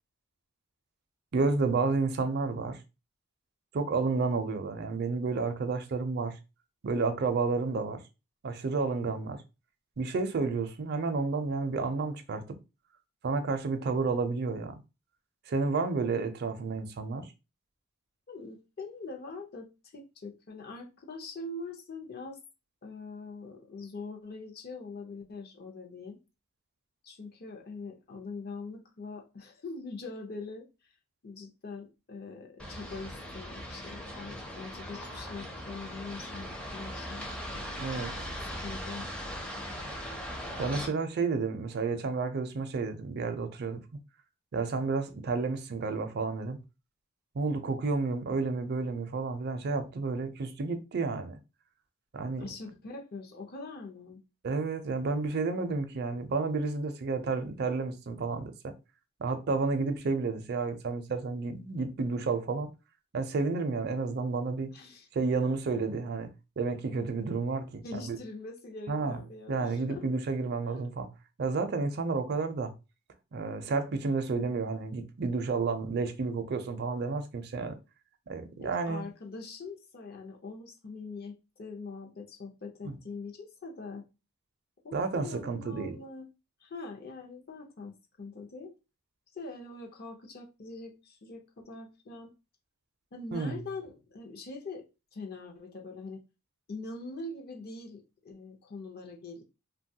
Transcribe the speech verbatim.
Gözde, bazı insanlar var. Çok alıngan oluyorlar. Yani benim böyle arkadaşlarım var. Böyle akrabalarım da var. Aşırı alınganlar. Bir şey söylüyorsun, hemen ondan yani bir anlam çıkartıp sana karşı bir tavır alabiliyor ya. Senin var mı böyle etrafında insanlar? Benim de var da tek tük. Hani arkadaşlarım varsa biraz e, zorlayıcı olabilir o dediğin. Çünkü hani alınganlıkla mücadele cidden e, çaba isteyen bir şey. Sen ortada hiçbir şey koyamıyorsan arkadaşlar Evet. sıkıntı. Ya mesela şey dedim. Mesela geçen bir arkadaşıma şey dedim. Bir yerde oturuyorduk. Ya sen biraz terlemişsin galiba falan dedim. Ne oldu, kokuyor muyum? Öyle mi böyle mi falan filan şey yaptı, böyle küstü gitti yani. E, Yani şaka yapıyorsun. O kadar mı? evet, yani ben bir şey demedim ki yani. Bana birisi dese gel ter, terlemişsin falan dese. Hatta bana gidip şey bile dese ya sen istersen git, git bir duş al falan. Ben sevinirim yani, en azından bana bir şey yanımı söyledi. Hani demek ki kötü bir durum var ki. Yani bir, Geliştirilmesi ha gereken bir yön. yani gidip bir duşa girmem lazım falan. Ya zaten insanlar o kadar da e, sert biçimde söylemiyor. Hani git bir duş al lan, leş gibi kokuyorsun falan demez kimse yani. E, Ya da yani arkadaşınsa yani onu samimiyette muhabbet sohbet ettiğin biriyse de zaten orada sıkıntı değil. bazı ha yani zaten sıkıntı değil. Bir de yani öyle kalkacak gidecek düşecek kadar falan. Hani Hı. nereden hani şey de fena bir de böyle hani inanılır gibi değil e, konulara gelip.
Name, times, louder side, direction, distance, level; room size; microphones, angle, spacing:
voice 1, 1.3-2.8 3.7-6.4 6.8-8.0 8.4-9.4 10.0-12.6 13.2-14.8 15.5-17.3 37.8-38.1 40.6-43.8 44.5-46.6 47.3-51.4 52.1-52.5 54.4-58.7 59.2-62.7 63.1-64.7 65.1-66.3 66.6-68.2 68.9-69.2 69.5-71.1 71.4-72.7 73.3-77.8 78.3-79.0 82.8-83.0 84.9-86.0 93.3-93.6, right 4 dB, 50° right, 0.4 m, -31 dB
voice 2, 18.3-22.4 22.8-26.2 27.0-30.7 31.2-37.3 38.4-39.1 52.4-54.2 64.7-65.1 67.8-70.1 78.6-84.1 84.8-86.3 86.6-88.7 89.3-92.3 93.1-94.9 95.1-96.2 96.7-99.4, left 3 dB, 45° left, 0.6 m, -43 dB
sound 1, 32.6-40.9, equal, 5° left, 0.5 m, -39 dB
2.9 x 2.2 x 2.7 m
head